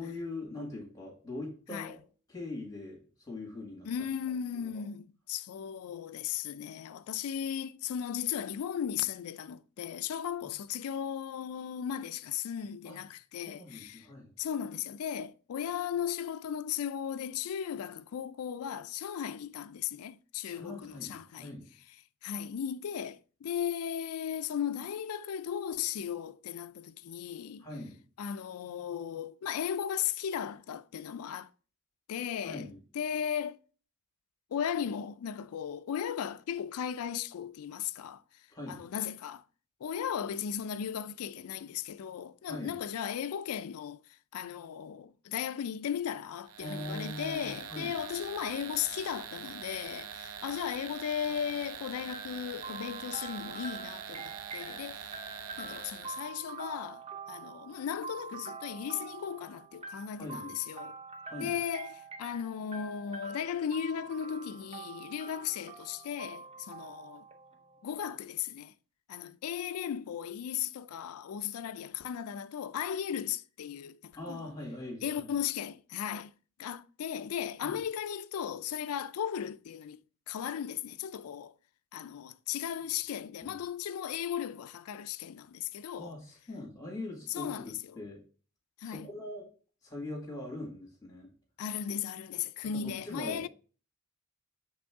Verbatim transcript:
どういうなんていうか、どういったはい。経緯でそういう風になうーったのかっていうのが。ん、そうですね。私、その実は日本に住んでたのって、小学校卒業までしか住んでなくあ、そうて、なんですね。はい。そうなんですよ。で、親の仕事の都合で中学、高校は上海にいたんですね。中国の上上海。は海。い。はい、にいて、で、その大学どうしようってなった時に、はい。あの、まあ、英語が好きだったっていうのもあって、はい。で、親にも、なんかこう、親が結構海外志向って言いますか。はい。あの、なぜか。親は別にそんな留学経験ないんですけど、な、はい。なんかじゃあ英語圏の、あの、大学に行ってみたらっていうふうに言われて、で、はい。私もまあ英語好きだったので、あ、じゃあ英語で、こう大学、こう勉強するのもいいなと思って、で、なんだろう、その最初は、あの、まあ、なんとなくずっとイギリスに行こうかなって考えてたんですよ。はい。で、あの、大学入学の時に留学生として、その、語学ですね。あの、英連邦、イギリスとか、オーストラリア、カナダだと、アイエルツ っていう、なんかああ、この、はい。アイエルツ。英語はい。の試験、はい、があって、で、アはい。メリカに行くと、それがトフルっていうのに変わるんですね。ちょっとこう、あの、違う試験で、まあ、どっちも英語力を測る試験なんですけああ、ど、そうなんです。アイエルツ、そうなんトーフルっですよ。て、そこはい。の差別分けはあるんですね。あるんです、あるんです。国で。どっちも英も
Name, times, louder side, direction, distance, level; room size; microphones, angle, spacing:
voice 1, 0.0-2.0 2.3-3.9 4.7-4.8 12.9-13.0 13.5-14.3 20.4-21.7 27.6-28.0 32.4-32.8 38.5-38.9 42.5-42.8 46.6-48.0 60.2-60.5 61.3-61.6 74.2-75.3 77.6-77.8 83.4-83.6 86.0-88.2 88.8-89.5 89.8-91.3 92.7-93.4, left 2 dB, 20° left, 1.9 m, -42 dB
voice 2, 3.9-14.1 14.4-21.5 22.2-27.7 28.2-31.5 32.1-32.7 32.9-33.6 34.5-39.4 39.8-55.1 55.6-61.0 61.4-67.2 67.8-68.7 69.1-74.5 75.0-76.3 76.6-80.0 80.3-81.5 81.9-86.1 87.3-87.7 88.8-89.1 91.6-93.5, left 8 dB, 80° left, 0.4 m, -36 dB
sound 1, 46.4-56.3, right 8 dB, 90° right, 0.5 m, -44 dB
sound 2, 52.1-67.9, right 4 dB, 25° right, 0.7 m, -46 dB
7.8 x 3.6 x 3.5 m
head